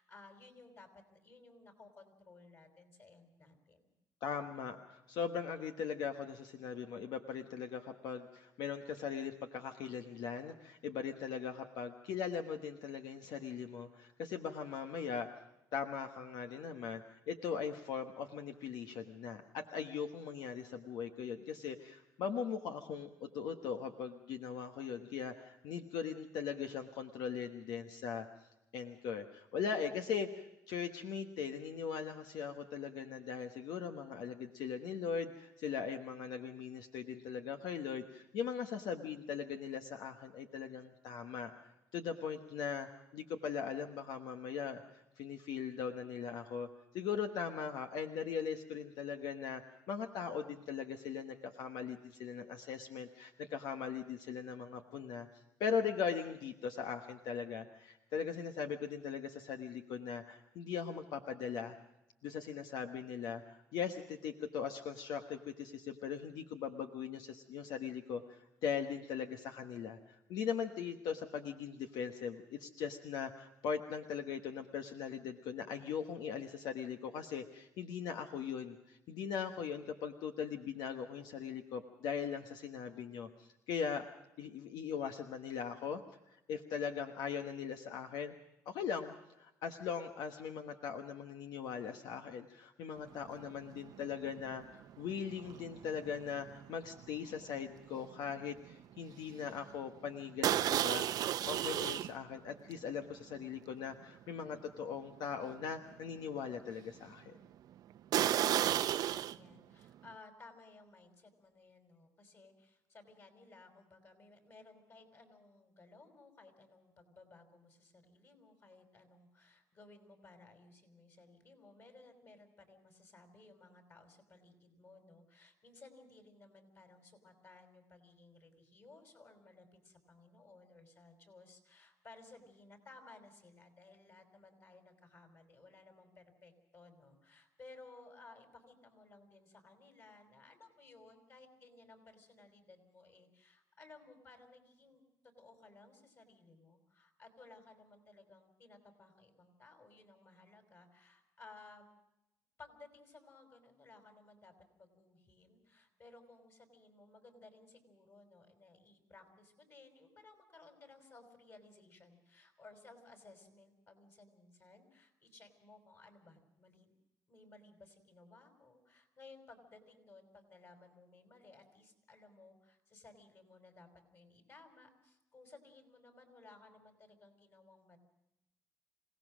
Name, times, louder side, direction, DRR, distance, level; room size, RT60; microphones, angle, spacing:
voice 1, 0.0-3.9 108.5-145.0 145.4-151.9 152.6-166.9 167.3-178.0, left 3 dB, 40° left, 6 dB, 5.1 m, -59 dB
voice 2, 4.2-15.3 15.7-28.3 28.7-41.5 41.9-44.8 45.2-46.7 46.9-49.6 49.9-55.3 55.6-61.7 62.2-84.1 84.4-86.0 86.5-88.4 88.6-101.1 101.5-107.3, left 7 dB, 80° left, 6 dB, 1.3 m, -40 dB
sound 1, 93.2-93.5 93.8-98.4 98.7-99.0 99.4-99.5 100.4-102.1 102.7-102.8 103.4-103.5 104.0-104.1 108.1-109.4, right 11 dB, 65° right, 0.7 m, -33 dB
27.0 x 18.0 x 6.3 m, 0.90 s
cardioid pair, 105°, 7 cm